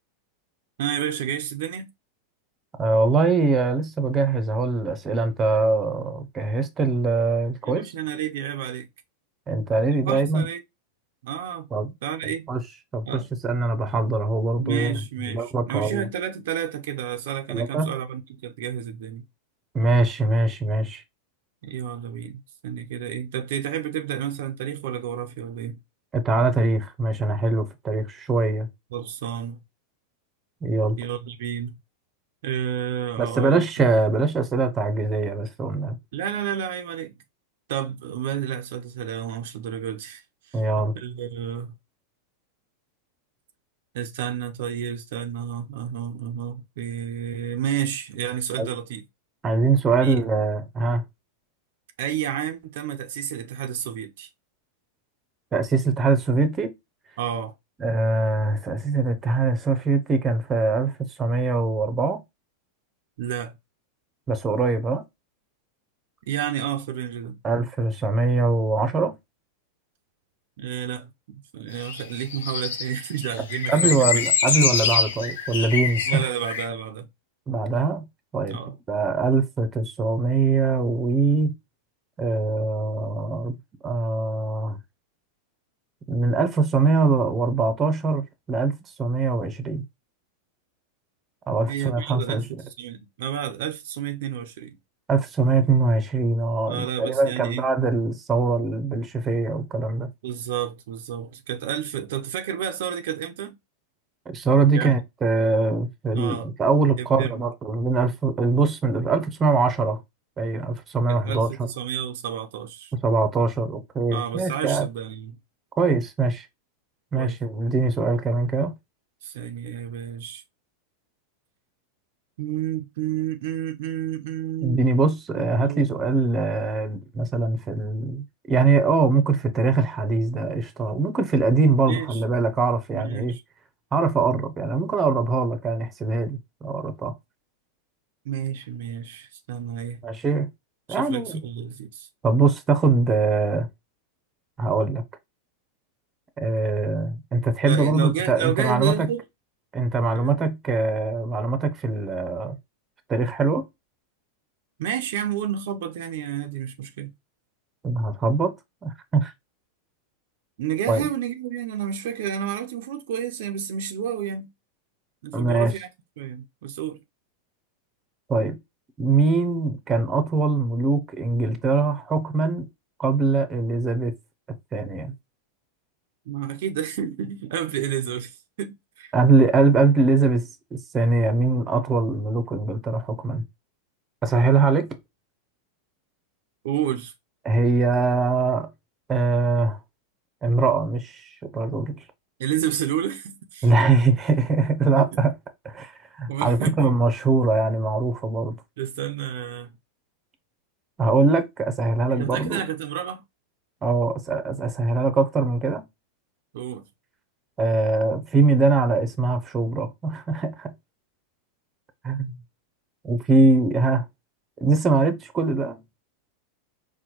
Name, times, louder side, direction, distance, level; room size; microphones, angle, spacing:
voice 1, 0.8-1.9 7.7-8.9 10.1-10.6 11.2-11.7 12.0-12.5 13.1-13.3 14.6-19.2 21.6-25.8 28.9-29.6 31.0-31.8 32.4-33.6 36.1-37.1 37.7-40.6 41.0-41.7 43.9-49.0 50.0-50.2 52.0-54.3 57.2-57.5 63.2-63.5 66.3-67.4 70.6-74.2 76.1-77.1 78.5-78.8 91.7-94.8 96.7-97.6 100.2-103.6 104.7-104.9 106.1-106.5 107.0-107.4 111.1-112.9 114.1-115.4 117.1-117.4 119.2-120.4 122.4-124.8 125.4-125.9 131.9-132.2 132.9-133.4 138.3-140.0 141.0-142.1 147.7-149.2 150.1-150.4 154.8-157.1 160.6-164.5 165.2-165.9 166.2-167.0 176.3-179.1 186.6-187.1 192.4-193.7 195.0-195.2 196.3-196.9 198.8-199.7 202.1-203.2 206.5-206.9, right 10 dB, 70° right, 0.5 m, -30 dB
voice 2, 2.8-7.9 9.5-10.4 11.7-11.9 12.5-12.6 12.9-13.0 13.4-15.0 15.3-16.1 17.5-17.9 19.7-21.0 26.1-28.7 30.6-31.0 33.2-36.0 40.5-41.0 48.6-48.7 49.4-51.0 55.5-56.7 57.8-62.2 64.3-65.0 67.4-69.1 73.7-76.2 77.5-78.1 78.3-78.6 78.9-81.6 82.2-83.6 83.8-84.8 86.1-89.8 91.5-92.4 95.1-100.1 104.3-110.0 110.4-111.5 113.0-114.9 115.8-116.5 117.1-118.8 124.6-133.3 133.9-137.1 140.0-140.5 140.9-141.4 142.2-143.7 144.6-145.0 146.4-149.1 149.7-152.6 153.1-153.6 157.8-158.5 158.8-159.3 160.9-161.1 165.3-165.7 168.3-168.6 169.0-172.7 173.0-174.1 174.7-175.1 179.1-180.5 180.9-183.4 184.2-184.9 187.4-188.7 189.1-189.8 190.4-192.0 193.6-195.3 195.6-198.6 201.0-202.6 203.8-205.8 207.6-210.7 212.0-212.4 213.0-214.0 214.6-215.8, right 3 dB, 20° right, 0.6 m, -22 dB
sound 1, 71.8-76.7, left 6 dB, 85° left, 0.7 m, -24 dB
4.2 x 2.2 x 2.9 m
hypercardioid pair, 125°, 0 cm